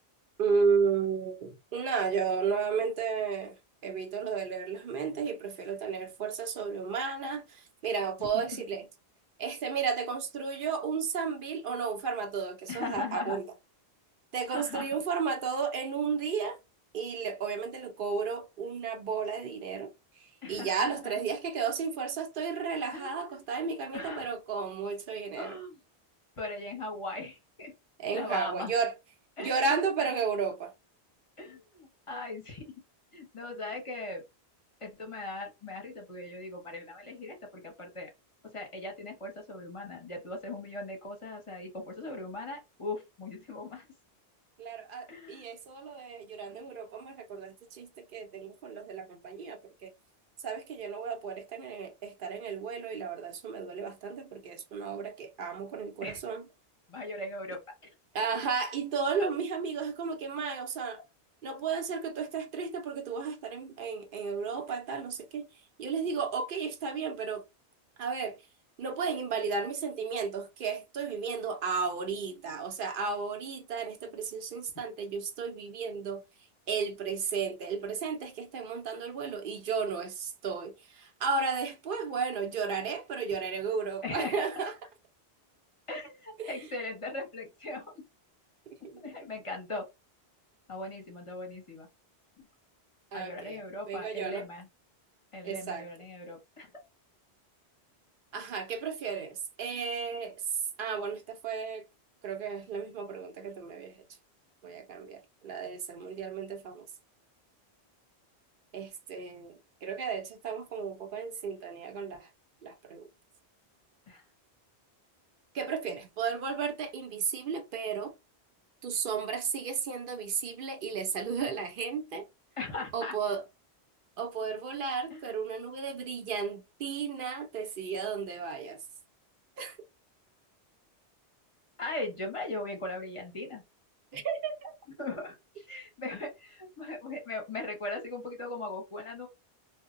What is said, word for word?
Mm, no, yo nuevamente evito lo de leer las mentes y prefiero tener fuerza sobrehumana. Mira, puedo decirle, este, mira, te construyo un sambil o no, un farmatodo, que eso es a- abunda. Te construyo un farmatodo en un día y le- obviamente le cobro una bola de dinero. Y ya a los tres días que quedo sin fuerza estoy relajada, acostada en mi camita, pero con mucho dinero. Pero allá en Hawái, En las Hawái, Bahamas. llor- llorando, pero en Europa. Ay, sí. No, sabes que esto me da, me da risa porque yo digo, para a elegir esta, porque aparte, o sea, ella tiene fuerza sobrehumana. Ya tú haces un millón de cosas, o sea, y con fuerza sobrehumana, uff, muchísimo más. Claro, ah, y eso lo de llorando en Europa me recordó este chiste que tengo con los de la compañía, porque sabes que yo no voy a poder estar en el, estar en el vuelo y la verdad eso me duele bastante porque es una obra que amo con el corazón. Vas a llorar en Europa. Ajá, y todos los, mis amigos es como que, man, o sea, no puede ser que tú estés triste porque tú vas a estar en, en, en Europa, tal, no sé qué. Y yo les digo, ok, está bien, pero, a ver, no pueden invalidar mis sentimientos que estoy viviendo ahorita. O sea, ahorita, en este preciso instante, yo estoy viviendo el presente. El presente es que están montando el vuelo y yo no estoy. Ahora después, bueno, lloraré, pero lloraré en Europa. Excelente reflexión. Me encantó. Está buenísima, está buenísima. A llorar en Ok, vengo Europa, el yo, ¿no? lema. El lema, llorar Exacto. en Europa. Ajá, ¿qué prefieres? Eh, s- ah, bueno, esta fue, creo que es la misma pregunta que tú me habías hecho. Voy a cambiar, la de ser mundialmente famosa. Este, creo que de hecho estamos como un poco en sintonía con las, las preguntas. ¿Qué prefieres? ¿Poder volverte invisible, pero tu sombra sigue siendo visible y le saluda a la gente? ¿O, po- o poder volar, pero una nube de brillantina te sigue a donde vayas? Ay, yo me la llevo bien con la brillantina. Me, me- me- me recuerda así un poquito como a Goku en la nube.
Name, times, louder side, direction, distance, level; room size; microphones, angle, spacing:
voice 1, 0.4-8.9 9.4-13.5 14.3-16.6 16.9-25.6 28.0-28.9 29.4-30.7 44.6-49.9 50.4-56.4 58.1-61.0 61.4-67.4 68.0-68.4 68.8-76.2 76.7-84.7 86.4-86.6 88.8-89.0 93.1-93.6 93.9-94.5 95.4-95.8 98.3-101.8 102.2-104.0 104.6-106.9 108.7-112.3 112.6-113.1 115.5-118.1 118.8-122.3 122.9-123.4 124.2-128.8 129.6-129.8 134.1-134.7, right 5 dB, 60° right, 0.7 m, -33 dB
voice 2, 8.2-8.6 12.7-13.4 14.5-14.9 20.4-20.7 21.0-21.2 22.9-23.4 23.9-24.3 25.4-25.8 26.4-27.7 28.1-28.7 29.4-29.6 30.0-30.1 31.4-32.7 33.1-34.2 34.8-38.1 38.4-43.9 45.1-45.5 56.0-56.2 56.9-57.7 59.2-59.3 84.0-84.5 85.9-88.0 88.9-89.9 90.7-91.9 92.4-92.5 93.1-94.7 95.3-96.7 114.1-114.2 122.6-123.2 125.1-125.2 131.8-133.6 135.0-139.3, left 2 dB, 35° left, 0.7 m, -39 dB
2.0 x 2.0 x 3.6 m
omnidirectional pair, 1.1 m